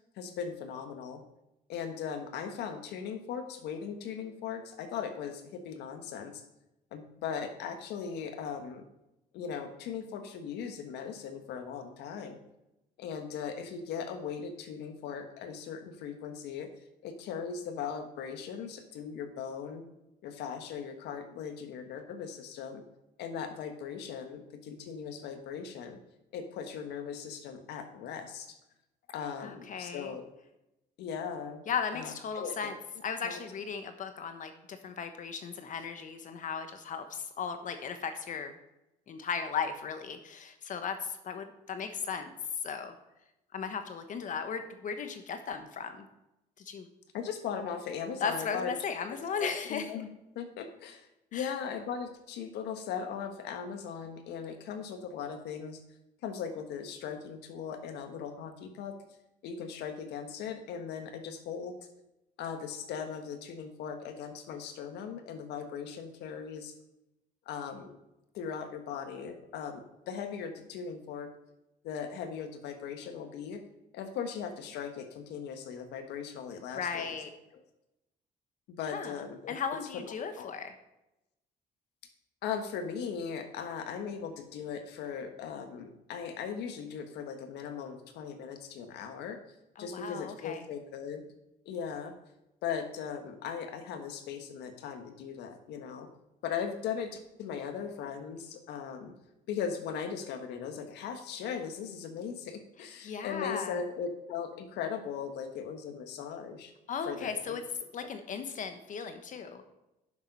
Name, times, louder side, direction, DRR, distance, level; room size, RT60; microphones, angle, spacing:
voice 1, 0.2-1.2 1.7-6.4 6.9-8.9 9.3-12.4 13.0-16.7 17.0-19.8 20.2-22.8 23.2-26.0 26.3-28.6 29.1-30.2 31.0-31.7 31.9-32.7 33.2-33.4 47.1-48.7 49.1-50.1 50.3-55.8 56.2-59.0 59.4-61.8 62.4-66.7 67.4-68.0 68.3-71.3 71.8-73.6 73.9-77.1 77.5-77.6 78.7-79.6 79.9-80.5 82.4-89.4 89.8-91.2 91.6-92.2 92.6-96.1 96.4-99.1 99.5-106.7 107.0-107.6, left 7 dB, 80° left, 7 dB, 1.5 m, -39 dB
voice 2, 29.4-30.1 31.7-32.8 33.0-38.5 39.1-42.3 42.6-42.9 43.5-46.1 46.6-46.9 48.2-49.9 51.3-51.5 76.7-77.3 78.9-80.7 89.8-90.6 103.0-103.8 106.9-107.6 107.9-109.6, left 6 dB, 50° left, 8 dB, 1.2 m, -36 dB
10.5 x 7.5 x 5.5 m, 0.91 s
cardioid pair, 110°, 17 cm